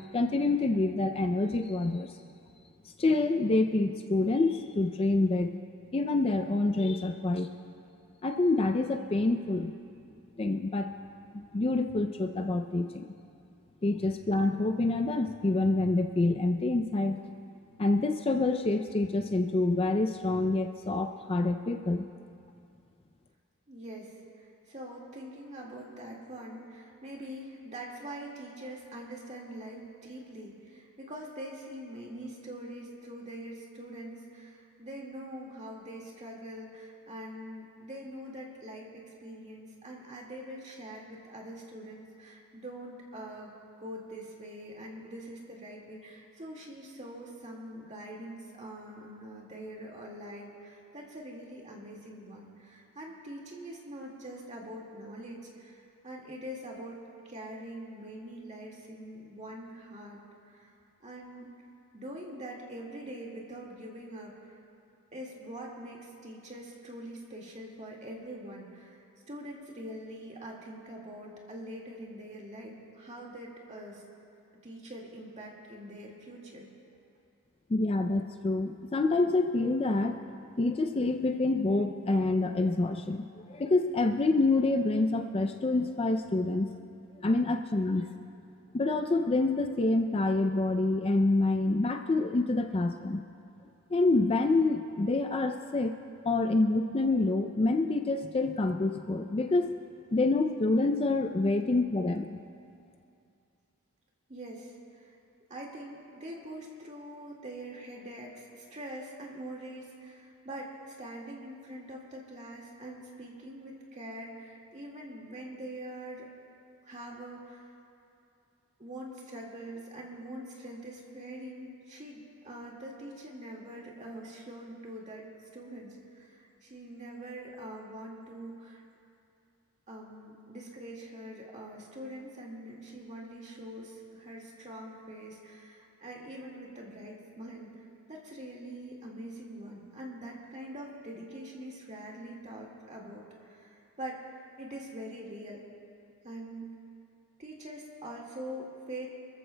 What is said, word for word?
continuing to give their energy to others. Still, they teach students to dream big, even their own dreams are quiet. I think that is a painful thing, but beautiful truth about teaching. Teachers plant hope in others even when they feel empty inside. And this struggle shapes teachers into very strong yet soft hearted people. Yes, so thinking about that one, maybe that's why teachers understand life deeply because they see many stories through their students. They know how they struggle and they know that life experience, and uh, they will share with other students. Don't uh, go this way, and this is the right way. So she shows some guidance on uh, their uh, life. That's a really amazing one. And teaching is not just about knowledge, and it is about carrying many lives in one heart. And doing that every day without giving up is what makes teachers truly special for everyone. Students really uh, think about uh, later in their life how that uh, s- teacher impact in their future. Yeah, that's true. Sometimes I feel that teachers live between hope and exhaustion because every new day brings a fresh to inspire students. I mean, a chance, but also brings the same tired body and mind back to into the classroom. And when they are sick or emotionally low, many teachers still come to school because they know students are waiting for them. Yes, I think they push through their headaches, stress, and worries, but standing in front of the class and speaking with care, even when they are have a own struggles and own strength is fading, she, uh, the teacher, never uh, shown to the students. She never uh, want to um, discourage her uh, students, and she only shows her strong face and even with a bright smile. That's really amazing one, and that kind of dedication is rarely talked about, but it is very real. And teachers also face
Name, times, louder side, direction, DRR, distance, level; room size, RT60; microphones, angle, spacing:
voice 1, 0.1-2.1 3.0-5.5 5.9-7.5 8.2-9.7 10.4-10.9 11.3-13.0 13.8-17.2 17.8-22.1 77.7-80.2 80.6-83.2 83.5-86.7 87.2-88.1 88.7-93.2 93.9-96.0 96.3-99.7 100.1-102.3, left 2 dB, 25° left, 6 dB, 0.4 m, -27 dB
voice 2, 23.7-43.5 43.8-60.2 60.5-60.7 61.0-61.5 61.9-64.3 65.1-74.0 74.6-76.7 104.3-105.2 105.5-116.3 116.8-117.7 118.8-125.3 125.5-128.8 129.9-137.7 138.1-145.6 146.2-146.7 147.4-149.1, right 1 dB, 35° right, -2 dB, 1.9 m, -44 dB
26.5 x 14.0 x 2.2 m, 2.5 s
head